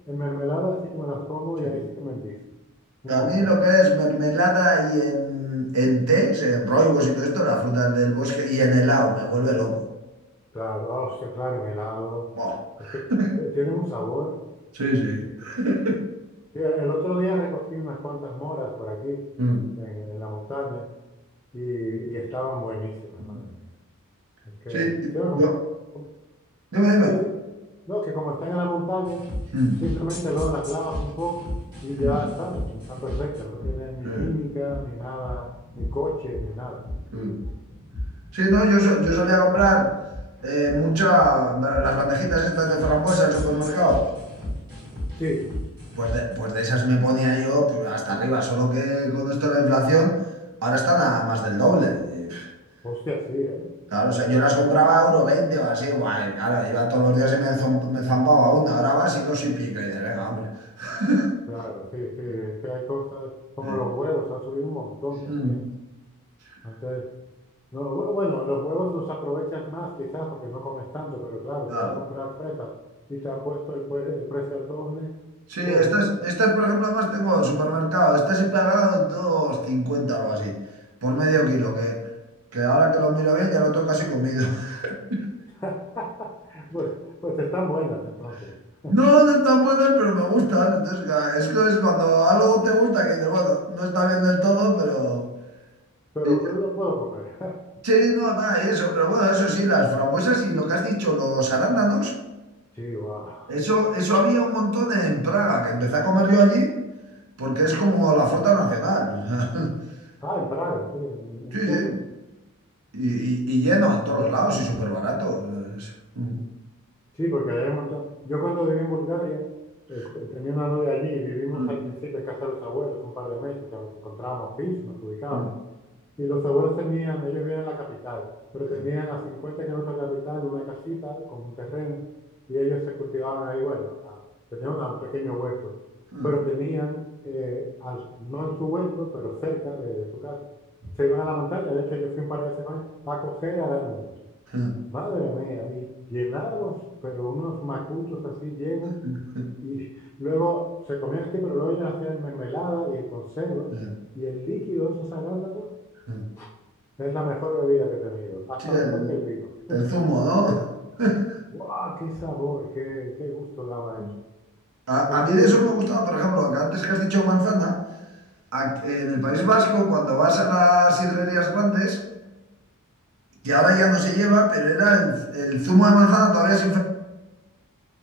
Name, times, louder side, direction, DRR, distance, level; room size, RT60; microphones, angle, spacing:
voice 1, 0.1-2.4 3.0-3.5 10.5-12.3 12.9-13.1 13.4-14.4 16.5-19.2 19.8-20.9 21.5-23.5 24.7-25.5 25.9-26.1 27.1-27.3 27.9-29.3 29.8-31.6 31.8-35.5 35.8-36.8 45.2-45.5 52.8-53.7 61.5-65.6 66.6-67.1 67.7-72.7 73.1-75.1 75.7-76.0 85.6-88.5 88.8-88.9 96.1-97.6 102.7-103.5 110.2-111.9 117.2-119.5 119.9-125.5 126.2-128.3 128.5-132.0 132.5-134.2 134.5-135.7 136.2-140.5 141.0-144.1 144.9-149.0 149.6-149.9 150.2-153.7 154.1-155.7 156.4-156.5 157.0-159.8 160.2-160.6 161.5-164.1 165.1-165.7, equal, 15° left, -4 dB, 0.3 m, -29 dB
voice 2, 3.1-9.8 12.4-13.3 14.7-16.0 19.4-19.7 23.2-23.4 24.7-25.5 26.7-27.1 29.5-29.8 32.0-32.2 34.0-34.3 37.1-37.4 38.3-39.9 40.4-44.1 46.0-50.2 50.6-52.5 53.9-60.5 60.8-61.3 63.6-63.8 65.3-65.7 71.7-72.0 75.5-80.5 81.0-82.0 82.5-85.3 88.9-95.3 96.2-96.4 97.8-102.1 103.5-106.7 107.4-109.7 111.5-111.9 112.9-116.4 121.5-121.8 125.3-125.5 136.1-136.3 144.5-144.8 149.0-149.5 153.7-153.9 156.1-156.2 158.6-159.1 159.7-160.6 161.0-161.4 164.0-164.1 164.9-167.8 168.5-172.0 173.4-176.8, right 1 dB, 75° right, 0 dB, 0.6 m, -21 dB
sound 1, 29.0-46.3, left 1 dB, 20° right, 1.4 m, -34 dB
3.4 x 2.2 x 2.9 m, 1.0 s
head